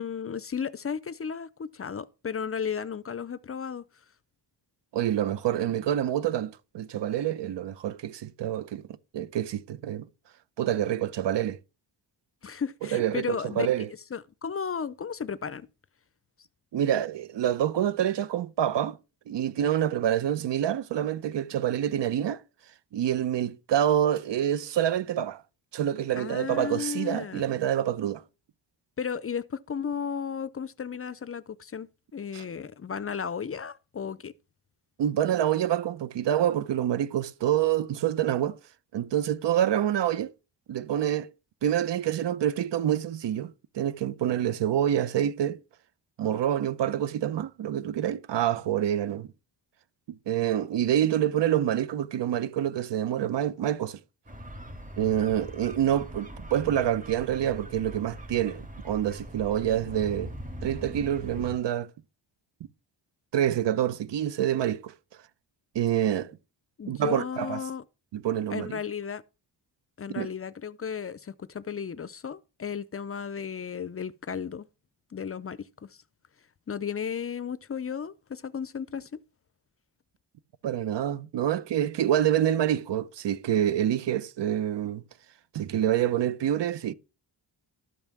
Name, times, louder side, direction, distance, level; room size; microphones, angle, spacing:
voice 1, 0.0-3.8 12.4-13.7 14.1-15.7 26.1-27.5 29.0-34.3 66.8-67.8 68.5-69.2 70.0-74.7 75.1-76.0 76.7-79.2, left 7 dB, 35° left, 0.4 m, -34 dB
voice 2, 4.9-8.8 9.1-10.1 10.6-11.6 12.9-13.9 16.7-19.0 19.3-22.4 22.9-25.4 25.7-28.2 32.3-32.4 35.0-38.6 38.9-40.3 40.7-41.3 41.6-45.6 46.2-49.3 50.3-54.0 55.0-60.3 60.6-61.9 63.3-64.9 65.7-66.3 66.9-67.6 68.1-68.8 70.2-70.3 80.6-85.0 85.5-86.9, right 10 dB, 75° right, 0.8 m, -27 dB
sound 1, 54.3-61.6, equal, 20° right, 2.3 m, -41 dB
12.5 x 5.5 x 5.9 m
wide cardioid pair, 150°, 43 cm